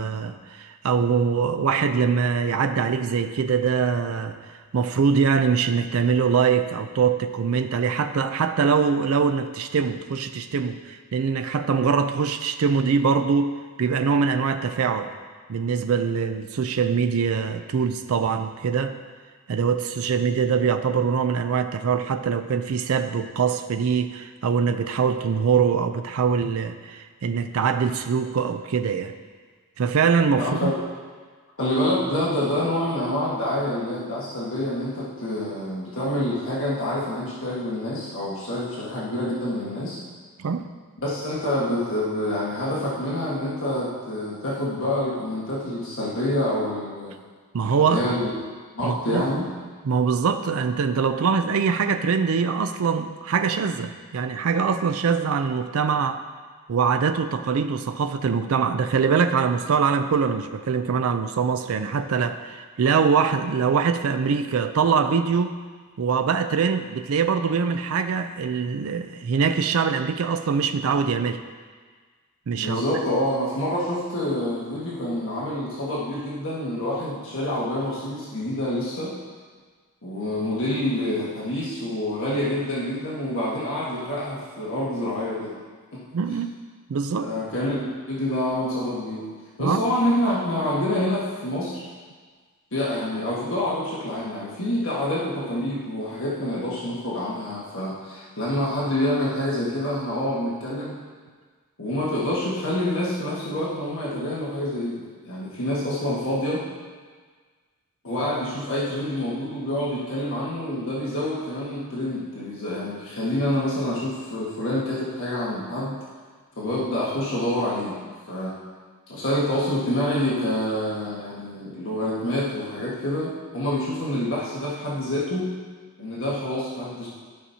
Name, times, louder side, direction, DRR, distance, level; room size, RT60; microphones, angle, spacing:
voice 1, 0.0-15.1 15.5-18.9 19.5-29.1 29.8-30.7 40.4-40.7 47.5-48.1 48.8-49.2 49.8-56.2 56.7-65.6 66.0-71.4 72.5-72.8 86.1-86.6 86.9-87.3 89.6-89.8, right 6 dB, 70° right, 8 dB, 0.4 m, -23 dB
voice 2, 30.4-30.7 31.6-40.0 41.0-47.1 47.8-48.3 48.7-49.4 72.6-79.1 80.0-85.5 87.1-89.2 89.6-91.8 92.7-101.0 101.8-106.6 108.0-115.9 116.6-118.0 118.3-118.5 119.1-125.5 126.0-127.1, left 1 dB, 60° left, -7 dB, 1.5 m, -27 dB
12.5 x 5.7 x 2.8 m, 1.5 s
head